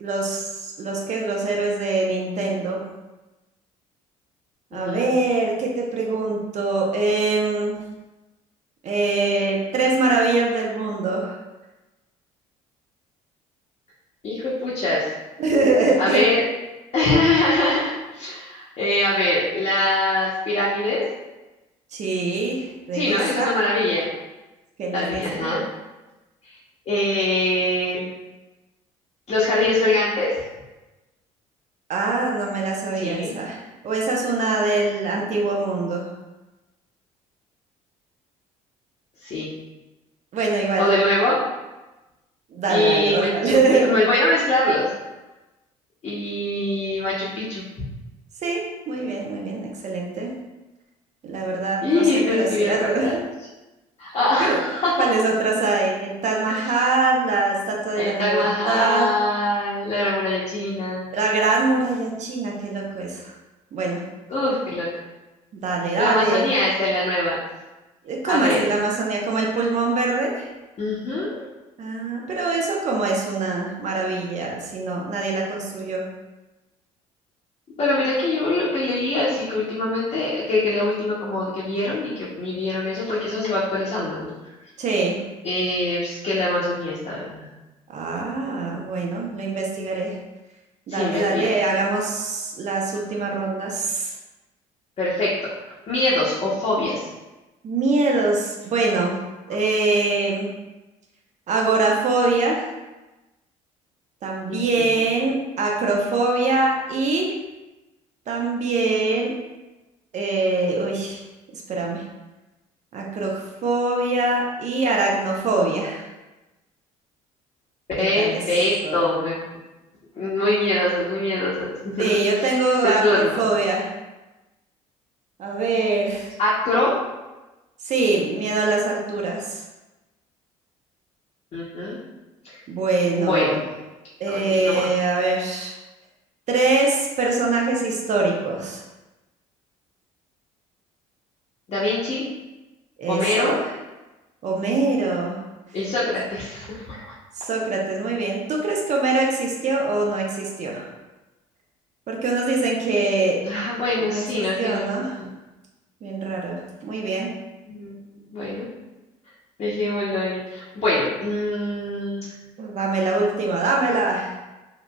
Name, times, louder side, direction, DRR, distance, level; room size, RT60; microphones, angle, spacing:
voice 1, 0.0-2.8 4.7-7.8 8.8-11.4 15.4-16.2 21.9-23.5 24.8-25.5 31.9-36.1 40.3-40.9 42.5-43.9 48.4-50.3 51.2-52.0 52.4-53.2 54.4-54.6 55.0-59.1 61.1-63.3 63.7-64.0 65.5-66.5 68.0-70.5 71.8-76.1 84.8-85.2 87.9-90.1 90.9-94.1 97.6-99.2 99.5-100.5 101.5-102.7 104.2-107.3 108.3-109.3 110.1-111.2 111.7-112.0 112.9-116.0 118.0-118.4 118.8-119.0 122.0-123.9 125.4-126.3 127.8-129.6 132.7-133.6 134.2-135.7 136.5-138.8 143.0-143.6 144.4-145.4 147.4-150.9 152.1-153.4 154.1-154.2 154.6-155.2 156.0-157.3 162.6-164.3, right 3 dB, 45° right, 0 dB, 0.7 m, -23 dB
voice 2, 4.7-5.0 14.2-15.2 16.0-16.4 16.9-21.0 22.9-24.1 24.9-25.6 26.4-26.5 26.9-28.1 29.3-30.4 32.9-33.4 39.2-39.5 40.8-41.4 42.7-44.9 46.0-47.7 51.8-53.1 54.0-55.1 56.5-56.8 58.0-61.1 64.3-65.0 66.0-67.4 68.3-68.6 70.8-71.4 77.8-84.3 85.4-87.5 90.9-91.5 95.0-97.1 104.5-105.0 118.0-119.4 120.1-122.6 122.8-123.4 126.4-126.9 131.5-132.0 132.4-132.6 133.2-133.6 134.3-134.9 141.7-142.2 143.1-143.6 145.7-147.2 153.4-154.8 155.2-155.3 157.7-158.7 159.6-162.2, left 1 dB, 40° left, -8 dB, 0.8 m, -23 dB
2.8 x 2.5 x 2.2 m, 1.1 s
hypercardioid pair, 60°, 16 cm